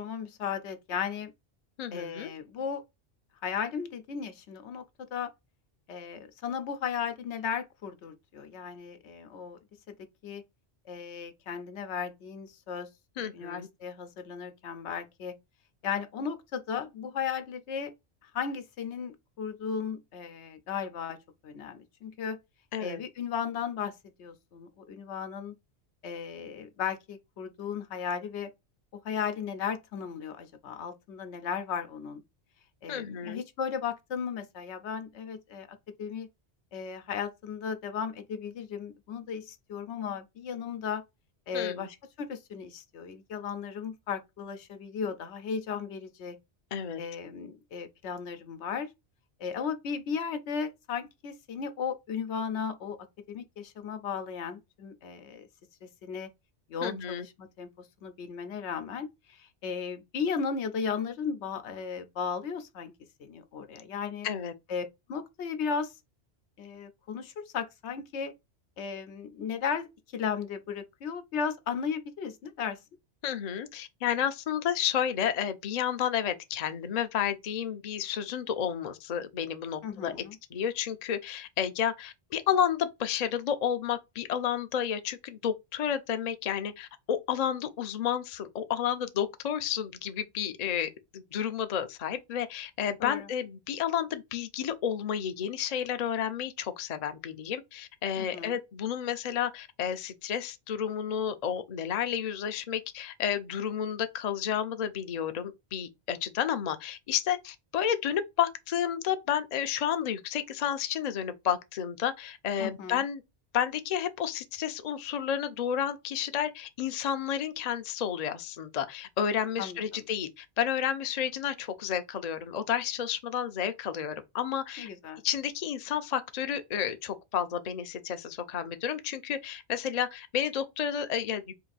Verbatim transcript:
müsaade et. Yani, Hı hı. eee, bu hayalim dedin ya, şimdi o noktada, eee, sana bu hayali neler kurdurtuyor? Yani, eee, o lisedeki, eee, kendine verdiğin söz, Hı eee, hı. üniversiteye hazırlanırken belki, yani, o noktada bu hayalleri hangi senin kurduğun, eee, galiba çok önemli. Çünkü, eee, Evet. bir ünvandan bahsediyorsun. O ünvanın, eee, belki kurduğun hayali ve o hayali neler tanımlıyor acaba? Altında neler var onun? Hı Emm, ya, hı. hiç böyle baktın mı mesela? Ya, ben evet, eee, akademi, eee, hayatında devam edebilirim, bunu da istiyorum ama bir yanım da, eee, Hıı. başka türlüsünü istiyor. İlgi alanlarım farklılaşabiliyor. Daha heyecan verici, Evet. emm, eee, planlarım var. Eee, ama bir bir yerde sanki seni o ünvana, o akademik yaşama bağlayan tüm, eee, stresini, Hı yoğun hı. çalışma temposunu bilmene rağmen, eee, bir yanın ya da yanların bağ eee, bağlıyor sanki seni oraya. Yani, Evet. eee, bu noktayı biraz, eee, konuşursak sanki, emm, neler ikilemde bırakıyor, biraz anlayabiliriz. Ne dersin? Hı hı. Yani, aslında şöyle, eee, bir yandan evet, kendime verdiğim bir sözün de olması beni bu Hı noktada hı. etkiliyor. Çünkü, eee, ya, bir alanda başarılı olmak, bir alanda ya, çünkü doktora demek, yani, o alanda uzmansın, o alanda doktorsun gibi bir, eee, d duruma da sahip ve, eee, ben, Doğru. eee, bir alanda bilgili olmayı, yeni şeyler öğrenmeyi çok seven biriyim. Hı Eee, hı. evet, bunun mesela, eee, stres durumunu, o nelerle yüzleşmek, eee, durumunda kalacağımı da biliyorum bir açıdan ama, işte, böyle dönüp baktığımda ben, eee, şu anda yüksek lisans için de dönüp baktığımda, Hı eee, hı. ben bendeki hep o stres unsurlarını doğuran kişiler insanların kendisi oluyor aslında. Öğrenme süreci Anladım. değil. Ben öğrenme sürecinden çok zevk alıyorum. O ders çalışmadan zevk alıyorum ama Ne güzel. içindeki insan faktörü, eee, çok fazla beni strese sokan bir durum. Çünkü mesela beni doktorada, eee, ya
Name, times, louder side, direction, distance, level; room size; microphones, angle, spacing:
voice 1, 0.0-1.3 1.9-2.8 3.4-4.8 5.1-5.3 5.9-9.6 10.2-10.4 10.9-12.9 13.2-15.3 15.8-17.9 18.2-21.2 21.4-22.4 22.8-25.5 26.0-28.5 29.0-32.2 32.8-35.7 36.0-36.3 36.7-41.0 41.5-46.4 47.0-48.9 49.4-53.0 53.3-55.5 55.8-56.3 56.7-62.9 63.2-64.3 64.7-64.8 65.1-65.9 66.6-68.3 68.8-72.8 79.8-80.4 93.0-93.3 98.2-98.5 112.6-113.0 119.6-120.0 124.8-125.2, left 6 dB, 85° left, 1.0 m, -35 dB
voice 2, 1.8-2.3 13.2-13.7 22.7-23.0 32.9-33.4 41.5-41.9 46.7-47.0 56.8-57.2 64.2-64.5 73.2-80.1 80.5-113.2 113.5-124.9 125.2-131.5, left 9 dB, 50° left, 0.5 m, -31 dB
3.7 x 2.6 x 4.0 m
omnidirectional pair, 1.1 m